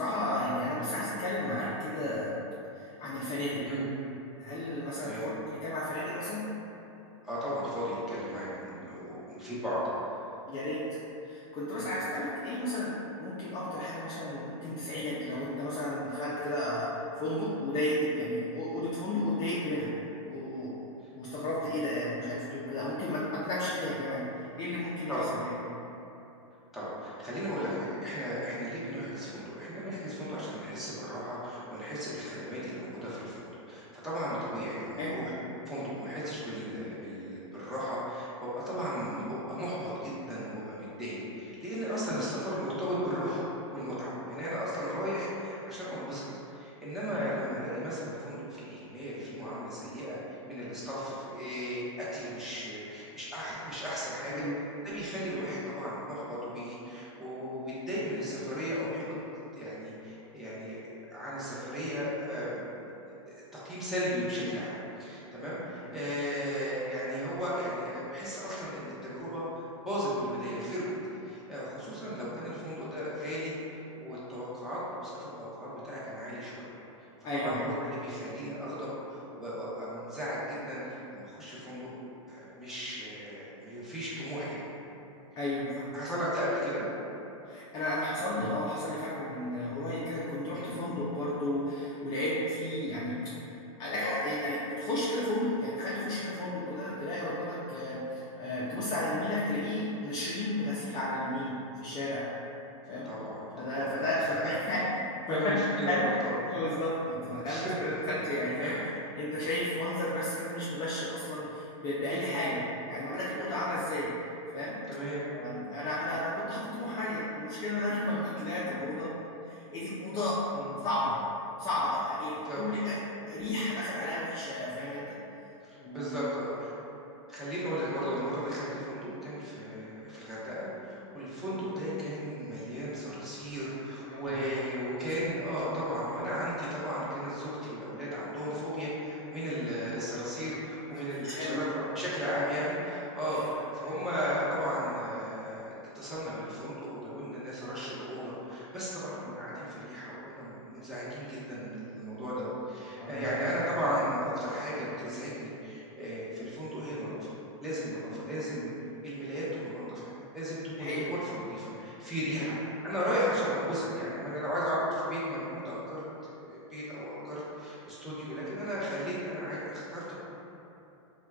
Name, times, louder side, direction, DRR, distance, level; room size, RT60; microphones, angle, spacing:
voice 1, 0.0-2.4 2.7-3.7 4.4-6.5 10.5-19.9 20.2-25.5 35.0-35.1 41.9-42.2 47.1-47.3 54.3-54.5 55.3-55.4 65.8-65.9 77.2-77.7 85.4-86.0 87.5-93.2 93.5-102.3 102.9-103.1 103.5-104.8 105.3-105.6 105.8-108.9 109.1-114.1 114.5-114.8 115.3-119.2 119.5-120.4 120.8-121.2 121.6-123.0 123.3-125.2 125.8-126.3 134.1-134.4 141.2-141.8 143.3-143.4 143.8-144.0 153.0-153.5 160.8-161.1 162.4-162.5, left 1 dB, 25° left, -8 dB, 0.3 m, -33 dB
voice 2, 7.2-9.8 10.1-10.2 11.8-11.9 25.1-25.3 26.7-35.3 35.6-43.4 43.7-54.4 54.8-59.2 59.6-62.6 63.3-70.9 71.2-76.7 77.4-81.9 82.3-84.7 85.9-86.9 90.4-90.8 98.6-98.9 103.0-104.1 105.3-106.4 107.4-108.2 108.6-108.8 112.1-112.6 114.9-115.3 120.5-120.7 122.4-122.6 125.6-126.8 127.3-157.3 157.6-158.7 159.0-170.1, equal, ahead, -10 dB, 0.7 m, -35 dB
4.4 x 2.1 x 2.2 m, 2.9 s
hypercardioid pair, 140°, 18 cm